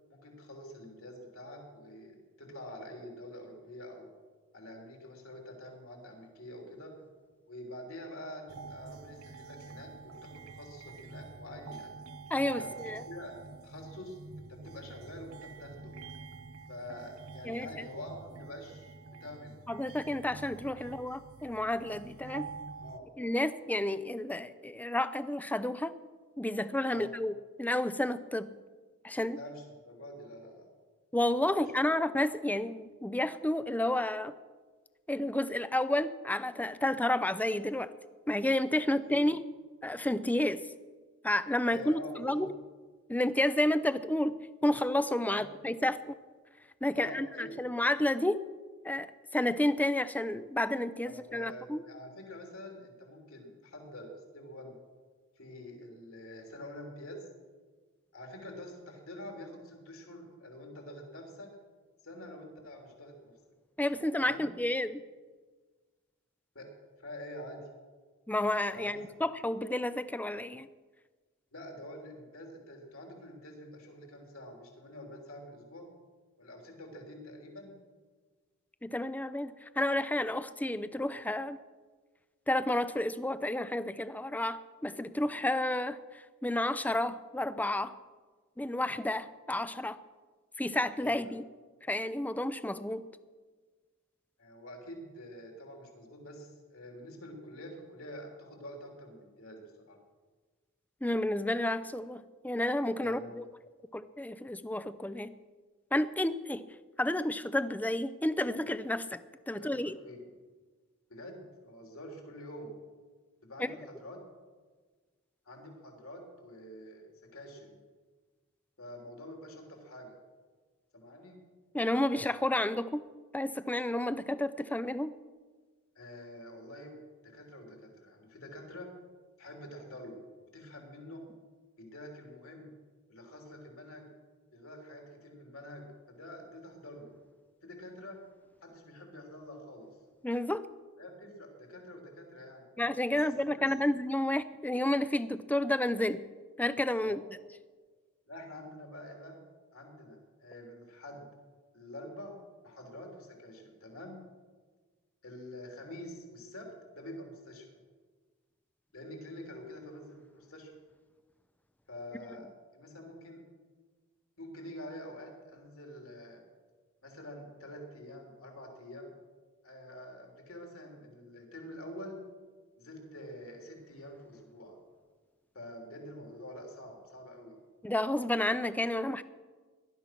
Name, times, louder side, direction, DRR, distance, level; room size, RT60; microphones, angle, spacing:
voice 1, 0.1-4.1 4.5-6.9 7.5-12.0 12.6-14.2 14.5-15.9 16.7-18.9 19.2-19.6 20.8-21.1 22.8-23.0 26.9-27.1 29.3-30.6 39.1-39.2 41.6-42.5 45.3-45.4 46.9-47.7 51.0-54.8 55.4-57.3 58.1-61.5 62.0-63.3 64.2-64.5 66.6-66.7 67.0-67.7 68.7-69.1 71.5-75.9 76.4-77.7 91.0-91.3 94.4-99.6 99.9-100.0 103.0-103.4 109.5-110.2 111.1-112.8 113.4-114.2 115.5-117.8 118.8-120.2 120.9-121.4 126.0-127.0 127.2-128.9 129.4-130.2 130.5-131.2 131.8-132.7 133.1-134.1 134.5-137.1 137.6-138.2 138.6-139.9 141.0-142.6 143.2-143.9 147.0-147.2 148.3-149.4 149.7-151.3 151.7-152.4 152.6-154.2 155.2-157.7 158.9-160.7 161.9-162.5 162.7-163.4 164.4-166.4 167.0-169.1 169.6-172.2 172.8-174.8 175.5-177.6, left 1 dB, 70° left, 1 dB, 3.5 m, -46 dB
sound 1, 8.5-23.0, right 4 dB, 75° right, 0.7 m, -47 dB
voice 2, 12.3-13.0 17.4-17.7 19.7-22.5 23.2-25.9 26.4-27.3 27.6-28.5 29.0-29.4 31.1-34.3 35.1-37.9 38.3-39.4 39.8-40.6 41.2-42.5 43.1-44.3 44.6-46.0 46.8-48.4 48.8-49.1 49.3-51.8 63.8-65.0 68.3-70.7 78.8-81.6 82.5-86.0 86.4-87.9 88.6-90.0 90.6-91.4 91.9-93.1 101.0-103.4 103.9-105.3 105.9-106.6 107.0-109.2 109.5-109.9 113.6-113.7 121.7-123.0 123.3-125.1 140.2-140.6 142.8-146.2 146.6-147.2 177.8-179.2, left 1 dB, 5° left, 13 dB, 0.5 m, -31 dB
18.0 x 12.0 x 6.0 m, 1.4 s
head